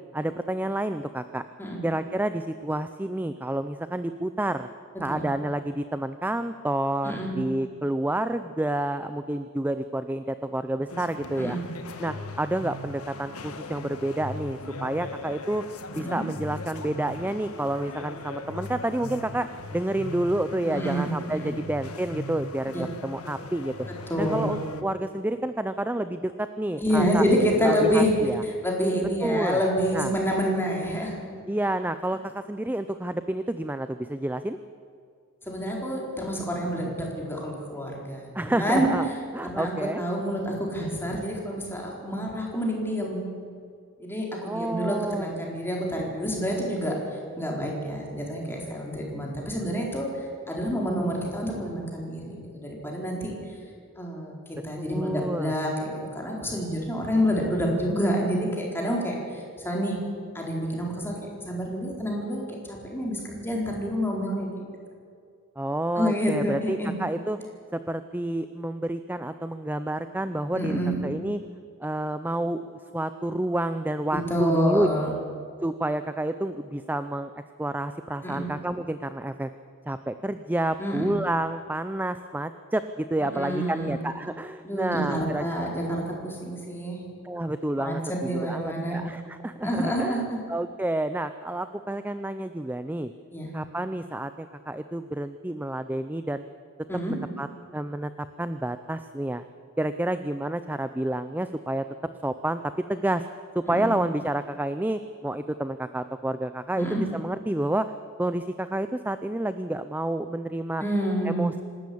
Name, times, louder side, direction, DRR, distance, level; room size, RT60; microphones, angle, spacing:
voice 1, 0.1-1.4 1.8-4.7 5.0-11.6 12.0-15.6 15.9-23.7 24.2-27.2 27.6-28.4 29.2-29.6 29.9-30.1 31.5-34.6 38.3-39.1 39.3-40.0 44.4-45.3 54.8-55.5 65.6-67.4 67.7-71.4 71.8-74.9 75.6-79.5 79.9-85.7 87.2-90.2 90.5-93.1 93.5-96.4 97.1-97.5 97.7-99.4 99.8-101.8 102.2-103.2 103.6-107.9 108.2-110.8 111.3-111.6, right 1 dB, 10° right, 11 dB, 0.5 m, -29 dB
sound 1, 10.9-24.8, left 2 dB, 80° left, 1.6 m, -39 dB
voice 2, 20.6-21.6 22.7-22.8 24.1-24.6 26.8-28.1 28.4-31.2 35.5-38.9 39.5-43.3 44.0-46.9 47.4-50.1 50.5-53.3 54.0-54.4 54.6-60.0 60.3-61.1 61.4-62.4 62.7-64.7 66.0-66.9 70.5-71.0 74.3-75.1 78.2-78.5 80.8-81.1 83.3-84.0 84.6-87.0 87.8-89.0 89.6-90.4 93.3-93.5 96.9-97.2 103.7-103.9 106.7-107.0 110.8-111.5, equal, 10° left, -2 dB, 4.3 m, -28 dB
26.5 x 13.0 x 8.6 m, 2.3 s
head